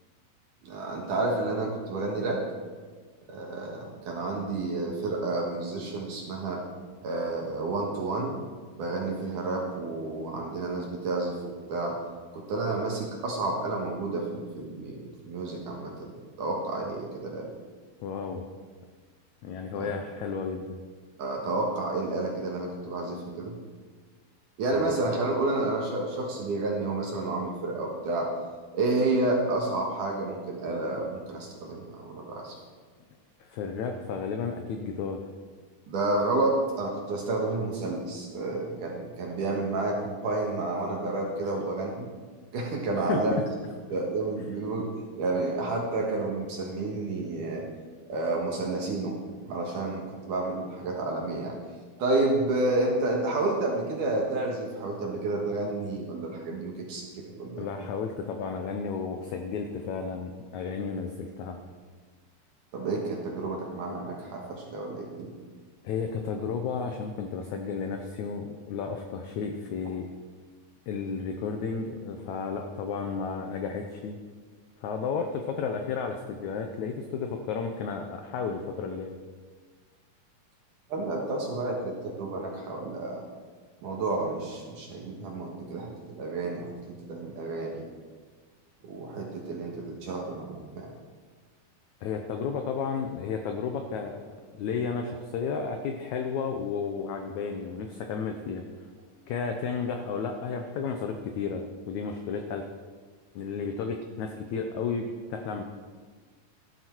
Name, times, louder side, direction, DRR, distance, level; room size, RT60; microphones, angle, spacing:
voice 1, 0.6-2.4 3.3-6.6 7.0-8.3 8.8-12.0 12.3-17.5 19.8-19.9 21.2-23.6 24.6-28.3 28.7-32.6 35.9-42.1 42.5-43.4 43.9-47.7 48.1-49.2 49.4-51.6 52.0-57.7 62.7-65.3 80.9-83.2 83.8-87.9 88.8-90.9, right 2 dB, 65° right, -1 dB, 2.8 m, -30 dB
voice 2, 18.0-18.5 19.4-20.8 24.7-24.9 33.4-35.2 41.4-41.5 43.1-43.2 57.6-61.6 65.8-70.1 70.9-74.2 74.8-79.1 92.0-94.3 94.5-98.6 99.3-102.7 103.4-105.6, left 5 dB, 75° left, 4 dB, 1.7 m, -33 dB
14.0 x 12.5 x 4.6 m, 1.5 s
omnidirectional pair, 4.4 m